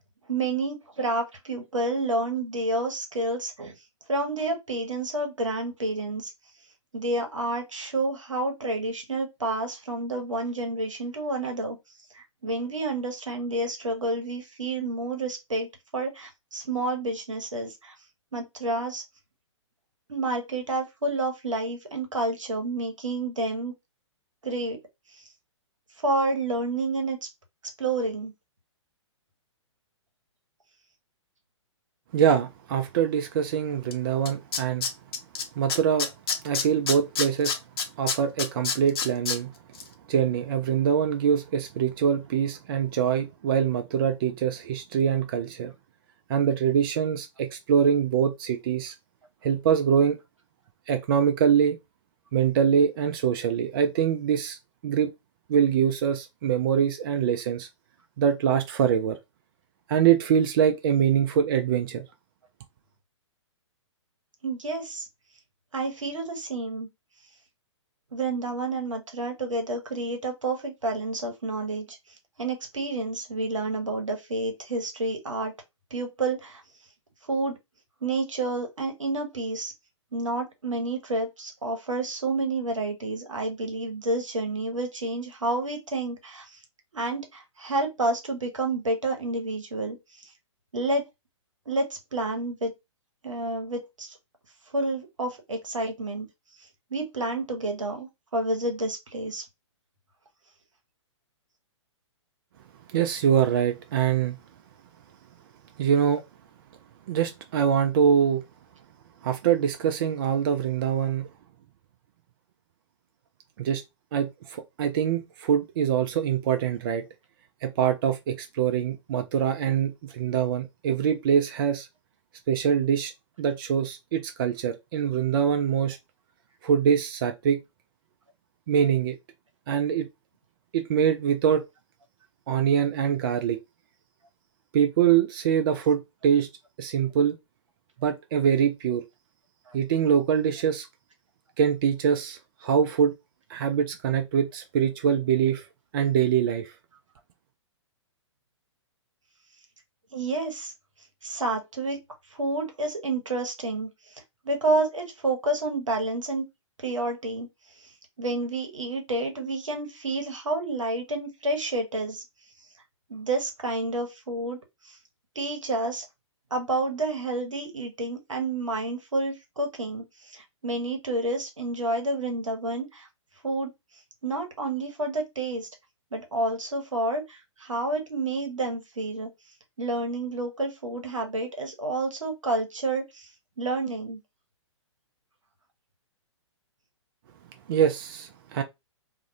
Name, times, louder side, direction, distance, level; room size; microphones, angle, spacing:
voice 1, 0.3-3.8 4.1-6.3 6.9-11.8 12.1-15.7 15.9-17.9 18.3-19.0 20.1-23.7 24.4-24.8 25.1-25.3 26.0-27.3 27.8-28.3 64.4-65.1 65.7-66.9 68.1-72.0 72.4-75.5 75.9-76.6 77.3-77.6 78.0-79.7 80.1-86.6 86.9-90.3 90.7-91.0 91.7-92.7 93.2-94.2 94.7-96.3 96.6-99.4 139.7-139.8 150.1-150.7 151.2-152.0 152.3-156.4 156.8-157.5 157.7-162.2 163.1-164.6 164.8-165.0 165.3-166.1 166.5-173.1 173.4-173.7 174.2-175.7 176.1-179.3 179.8-183.3 183.6-184.2, right 2 dB, 85° right, 0.8 m, -29 dB
voice 2, 32.1-34.9 35.5-36.1 36.4-37.6 38.0-39.5 40.1-45.7 46.3-48.9 49.4-50.2 50.9-51.8 52.3-54.6 54.8-55.1 55.5-57.7 58.2-59.2 59.9-62.0 102.9-104.4 105.8-106.2 107.1-108.4 109.2-111.3 113.6-113.8 114.1-117.0 117.6-121.9 122.5-123.1 123.4-126.0 126.6-127.6 128.7-129.2 129.7-130.1 130.7-131.6 132.5-133.6 134.7-136.5 136.8-137.4 138.0-139.0 139.7-140.9 141.6-143.1 143.5-145.7 145.9-146.7 187.7-188.6, right 8 dB, 45° right, 0.4 m, -24 dB
Tools, 33.9-34.0 34.3-35.4 35.7-39.4 39.7-39.8, left 6 dB, 50° left, 0.6 m, -27 dB
2.3 x 2.1 x 2.7 m
figure-of-eight pair, 120°, 16 cm